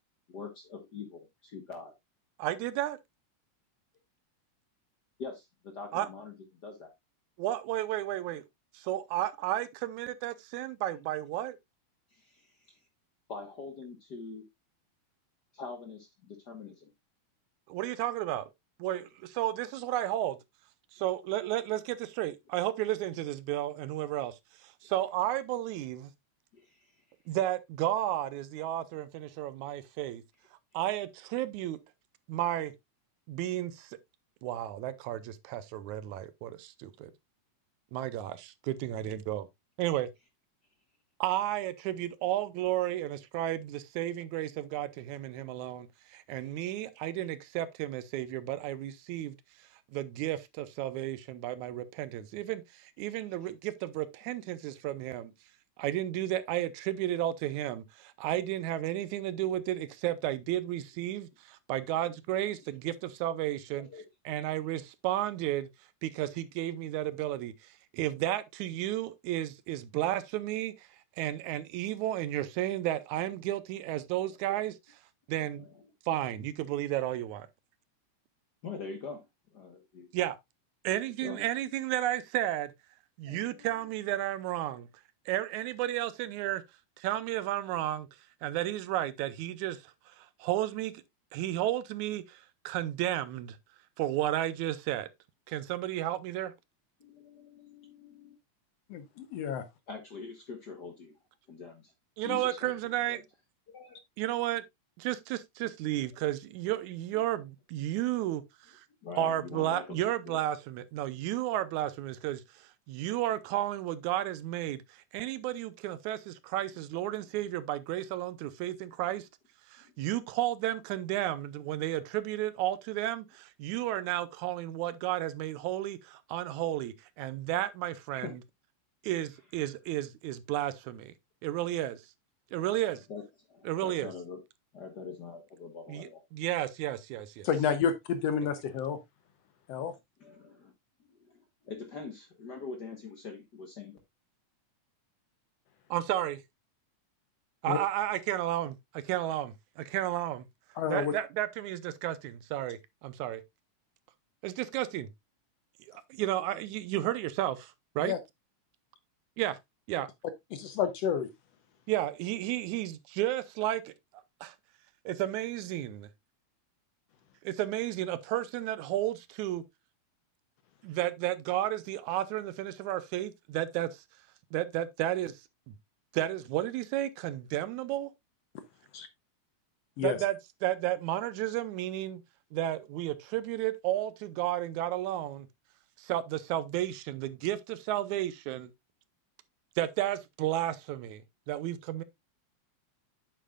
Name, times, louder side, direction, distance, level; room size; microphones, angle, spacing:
voice 1, 0.3-1.9 5.2-6.3 6.6-6.9 12.1-12.7 13.3-14.4 15.5-16.9 26.5-27.0 53.1-53.4 63.8-64.0 75.4-75.7 78.6-79.2 79.5-80.1 81.2-81.4 83.2-83.7 97.0-98.4 99.9-101.1 101.5-101.9 102.2-102.7 103.1-103.2 103.7-104.0 109.0-110.0 110.3-110.4 128.2-128.3 132.9-134.4 134.7-136.2 140.2-140.7 141.1-144.0, left 4 dB, 55° left, 1.2 m, -44 dB
voice 2, 2.4-3.0 5.9-6.1 7.4-8.4 8.7-11.6 17.7-18.5 18.8-20.4 20.9-24.4 24.6-26.1 27.3-30.2 30.7-31.8 32.3-32.7 33.3-34.0 34.4-37.1 37.9-39.5 39.8-40.1 41.2-49.4 49.9-55.3 55.8-63.9 64.3-65.7 66.0-70.9 71.2-74.8 75.3-75.7 76.1-77.5 80.1-80.4 80.8-82.7 83.2-84.9 85.3-86.6 87.0-88.1 88.4-90.9 91.3-93.6 94.0-95.1 95.5-96.5 102.2-103.2 104.2-104.6 105.0-108.9 109.2-119.3 119.7-128.4 129.0-131.1 131.4-132.0 132.5-133.1 133.7-134.1 135.9-137.5 145.9-146.4 147.6-150.5 150.9-153.4 154.4-155.1 155.9-158.1 159.4-159.6 159.9-160.1 161.9-163.9 164.4-164.6 165.1-166.1 167.4-169.6 170.8-174.0 174.5-175.4 176.1-178.1 180.0-182.2 182.5-185.5 186.0-188.7 189.8-192.0, right 13 dB, 80° right, 2.0 m, -32 dB
voice 3, 98.9-99.6 137.4-139.0 139.7-139.9 147.7-147.8 150.8-151.1 158.0-158.2 160.5-161.3 178.9-179.1 180.0-180.2, left 7 dB, 70° left, 1.6 m, -30 dB
8.9 x 7.5 x 2.3 m
omnidirectional pair, 3.4 m